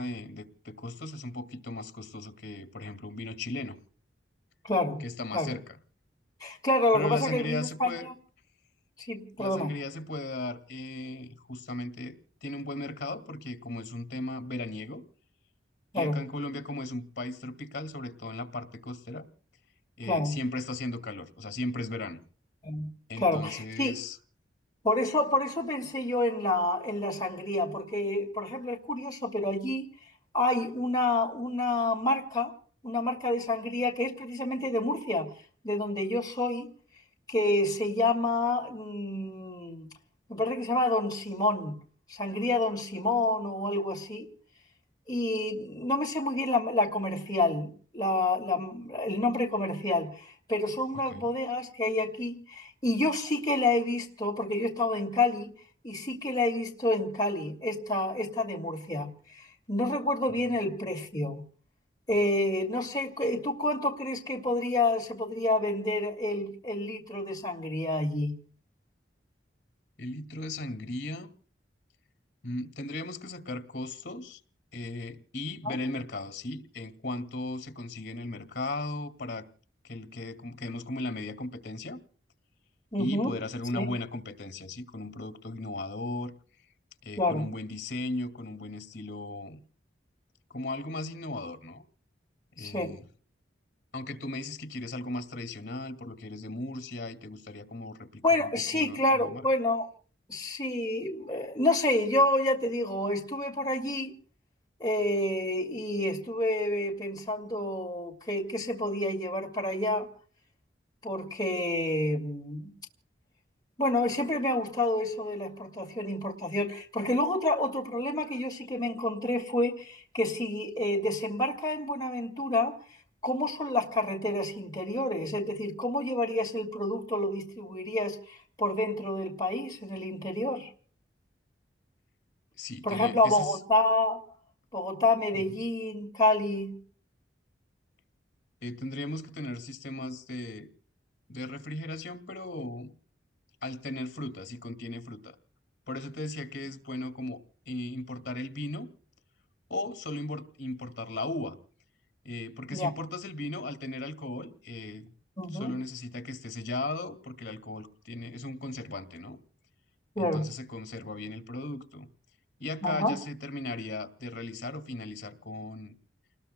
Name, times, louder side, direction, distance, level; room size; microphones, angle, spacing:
voice 1, 0.0-3.8 5.0-5.8 6.9-8.1 9.4-12.2 12.4-15.0 15.9-19.3 20.0-22.2 23.1-24.2 51.1-51.3 70.0-71.3 72.4-74.4 74.7-79.5 79.8-82.0 83.0-86.3 87.0-89.6 90.5-91.8 92.5-93.0 93.9-99.4 132.6-133.6 135.3-135.4 138.6-140.7 141.3-142.9 143.6-145.3 145.9-147.4 147.7-148.9 149.7-151.6 152.2-155.1 155.5-159.4 160.2-162.1 162.6-166.0, left 2 dB, 65° left, 2.0 m, -37 dB
voice 2, 4.6-5.0 5.3-5.5 6.4-8.1 9.1-9.7 15.9-16.2 20.1-20.4 22.6-22.9 23.2-24.0 24.8-29.9 30.3-32.5 32.8-35.3 35.6-36.7 37.3-39.9 40.3-41.8 42.1-44.3 45.1-55.5 55.8-61.4 62.1-68.3 75.6-75.8 82.9-83.3 83.7-83.8 87.2-87.4 92.6-92.9 98.2-99.9 100.3-104.1 104.8-110.1 111.0-112.7 113.8-122.8 123.2-130.7 132.8-134.2 134.7-136.8 152.7-152.9 155.4-155.7 160.2-160.5 162.8-163.2, left 2 dB, 25° left, 2.3 m, -28 dB
30.0 x 20.5 x 2.2 m
head